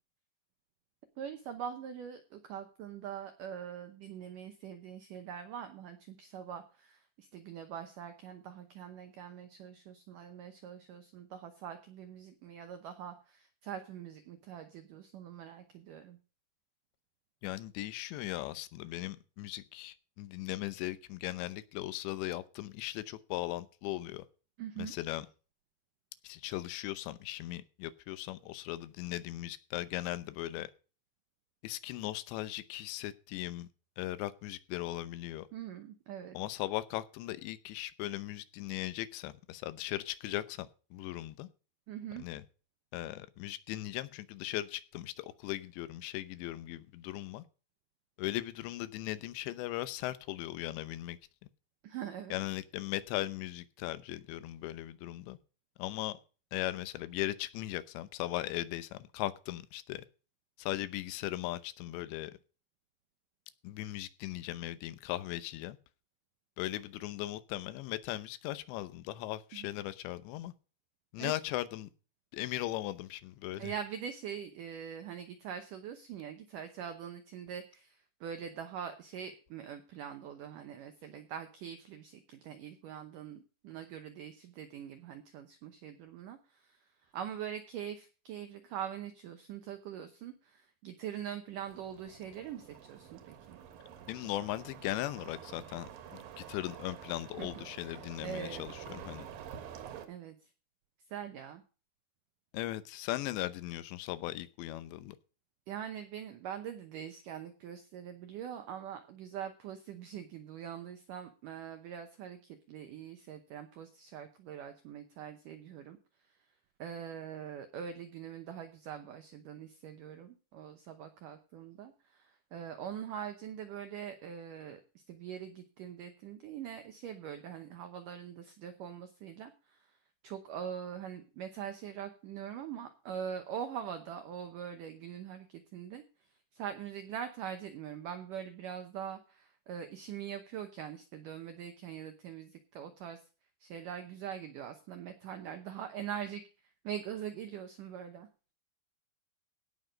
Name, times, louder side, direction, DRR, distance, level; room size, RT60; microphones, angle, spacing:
voice 1, 1.2-16.2 24.6-24.9 35.5-36.4 41.9-42.3 51.8-52.4 69.5-69.7 71.2-71.3 73.6-86.7 87.1-93.6 97.4-97.5 97.8-98.7 100.1-100.4 101.1-101.6 105.7-116.0 116.8-124.8 125.1-129.5 130.2-136.0 136.5-143.2 143.6-146.4 146.8-148.3, right 9 dB, 85° right, 8 dB, 1.8 m, -43 dB
voice 2, 17.4-24.2 24.8-25.3 26.2-30.7 31.6-33.7 34.0-35.5 36.3-41.5 42.2-42.4 42.9-47.4 48.2-51.2 52.3-55.4 55.8-56.2 56.5-60.0 60.6-62.3 63.6-65.8 66.6-70.5 71.1-71.9 72.3-73.7 94.1-99.3 102.5-105.2, left 15 dB, 80° left, 13 dB, 3.1 m, -38 dB
tidepool close, 91.6-100.1, right 9 dB, 60° right, 2.7 m, -49 dB
17.0 x 6.0 x 5.1 m, 0.35 s
omnidirectional pair, 5.2 m